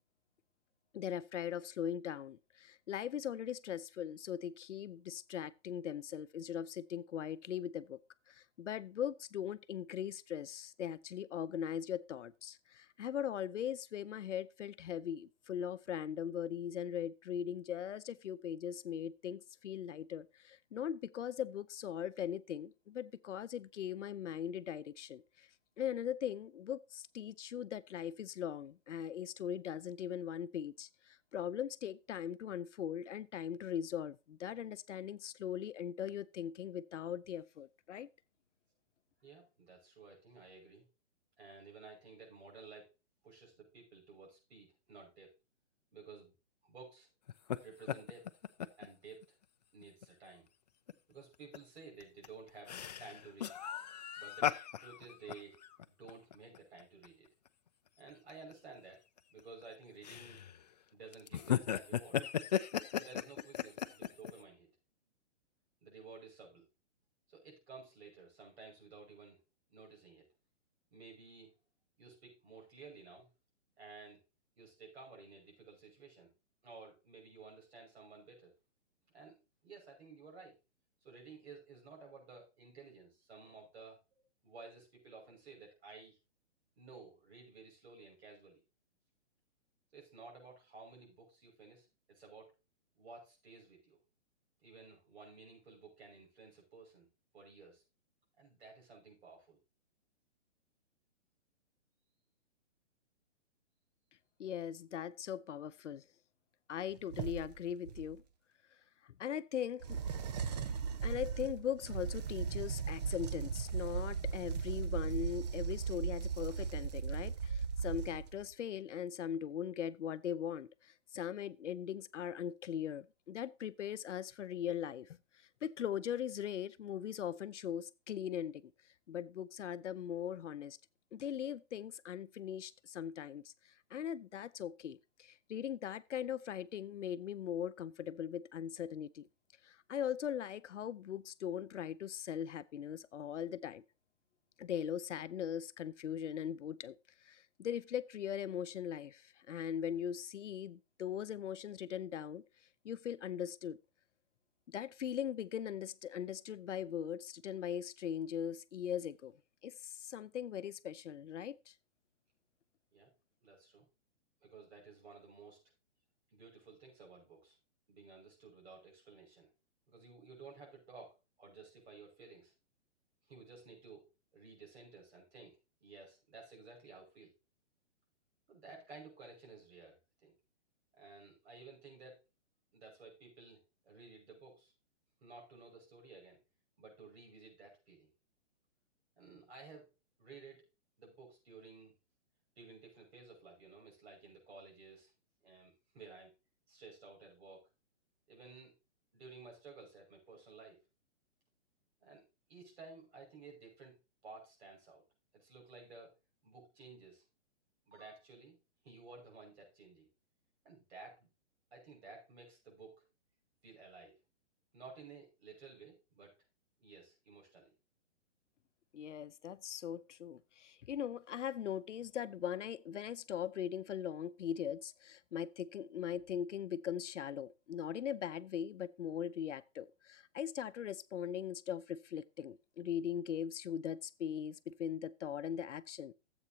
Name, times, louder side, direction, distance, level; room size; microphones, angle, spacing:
voice 1, 0.9-8.0 8.3-25.5 25.8-38.1 104.4-106.0 106.7-108.2 109.0-110.0 111.0-125.2 125.6-128.7 129.1-130.8 131.1-133.5 133.9-139.3 139.6-143.8 144.6-147.0 147.2-152.4 152.8-153.8 154.7-159.3 159.6-161.7 218.9-236.1, left 9 dB, 80° left, 0.7 m, -40 dB
voice 2, 39.2-40.9 41.4-42.9 43.2-45.3 45.9-46.3 46.6-47.1 47.6-48.2 48.8-49.3 49.7-50.5 51.1-53.6 54.1-54.5 54.8-57.3 58.0-59.0 59.3-60.4 60.9-62.2 62.9-64.7 65.8-66.7 67.3-69.4 69.7-70.3 70.9-71.5 72.0-73.3 73.8-74.2 74.6-76.3 76.6-78.5 79.1-80.5 81.0-84.0 84.4-86.2 86.8-88.6 89.9-92.5 92.9-94.0 94.6-97.1 97.3-97.8 98.4-99.6 162.9-163.1 163.4-163.9 164.4-165.6 166.3-167.6 167.9-169.5 169.9-172.5 173.3-174.1 174.3-177.3 178.5-180.0 180.2-180.3 181.0-182.2 182.7-184.7 185.2-186.4 186.8-188.1 189.2-189.9 190.2-190.7 191.0-191.9 192.6-195.1 195.4-196.3 196.7-197.6 198.3-198.7 199.1-200.8 202.0-202.2 202.5-204.0 204.2-205.0 205.3-206.1 206.4-207.2 207.9-208.6 208.8-210.1 210.6-211.3 211.7-213.0 213.6-214.1 214.7-216.3 216.8-217.7, right 4 dB, 65° right, 5.8 m, -55 dB
sound 1, 47.3-47.6 47.9-48.9 49.2-49.3 49.8-50.1 50.9-51.0 51.3-51.6 52.0-57.1 57.5-57.6 58.3-58.5 59.2-59.6 60.0-60.6 61.1-64.3, left 9 dB, 35° left, 0.4 m, -37 dB
sound 2, 106.9-108.1 109.8-118.5, right 6 dB, 35° right, 0.7 m, -37 dB
14.0 x 7.9 x 2.8 m
hypercardioid pair, 155°, 36 cm